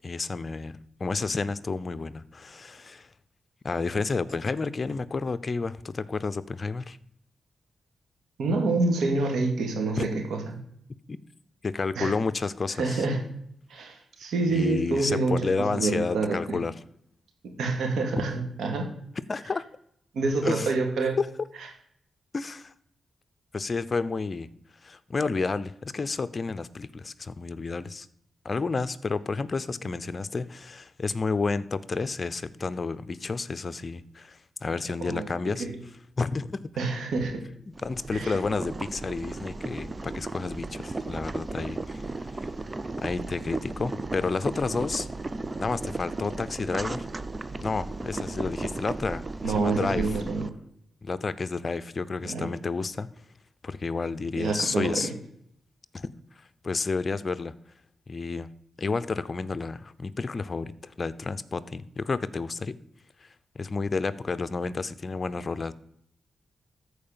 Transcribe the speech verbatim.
Esa me, como esa escena estuvo muy buena. A diferencia de Oppenheimer, que ya ni me acuerdo de qué iba. ¿Tú te acuerdas de Oppenheimer? No, un señor ahí que hizo no sé qué cosa. Que calculó muchas cosas Sí, sí, sí, y estuvo se haciendo po- le muchas daba cosas de ansiedad verdad que... calcular. Ajá, de eso trata yo creo. Pues sí, fue muy, muy olvidable. Es que eso tienen las películas, que son muy olvidables. Algunas, pero por ejemplo esas que mencionaste, es muy buen top tres exceptuando bichos, eso sí. A ver si un día la Oh, ok. cambias. Tantas películas buenas de Pixar y Disney que para que escojas bichos, la verdad, ahí, ahí te critico. Pero las otras dos, nada más te faltó Taxi Driver. No, esa sí lo dijiste. La otra se llama No, esa sí Drive. no me suena. La otra que es Drive, yo creo que esa también Drive. te gusta, porque igual ¿Y dirías, esa qué soy trata eso. de? Pues deberías verla. Y igual te recomiendo la, mi película favorita, la de Transpotting. Yo creo que te gustaría. Es muy de la época de los noventa y tiene buenas rolas.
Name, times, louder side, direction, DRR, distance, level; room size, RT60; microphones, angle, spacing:
voice 1, 0.0-3.1 3.6-7.0 10.0-10.1 11.1-11.2 11.6-13.0 14.5-16.7 18.2-18.3 19.3-19.6 20.4-20.7 21.2-21.3 22.3-22.7 23.5-24.5 24.8-28.1 28.4-35.7 36.2-36.7 37.7-42.3 43.0-45.1 45.6-47.1 47.6-50.2 51.0-53.1 53.6-55.1 55.9-56.1 56.6-57.5 58.1-58.5 58.8-62.7 63.2-63.3 63.5-65.7, left 4 dB, 45° left, 14 dB, 0.7 m, -30 dB
voice 2, 8.4-10.4 12.0-12.1 12.8-13.2 13.7-16.6 17.6-18.9 20.1-21.2 35.0-35.3 35.6-35.7 36.8-37.4 38.1-38.3 49.4-50.5 52.2-52.5 54.4-55.1, right 3 dB, 85° right, 3 dB, 2.4 m, -27 dB
Boiling, 37.7-50.5, right 2 dB, 30° right, 0.7 m, -35 dB
13.5 x 4.8 x 7.0 m, 0.70 s
cardioid pair, 55°, 0 cm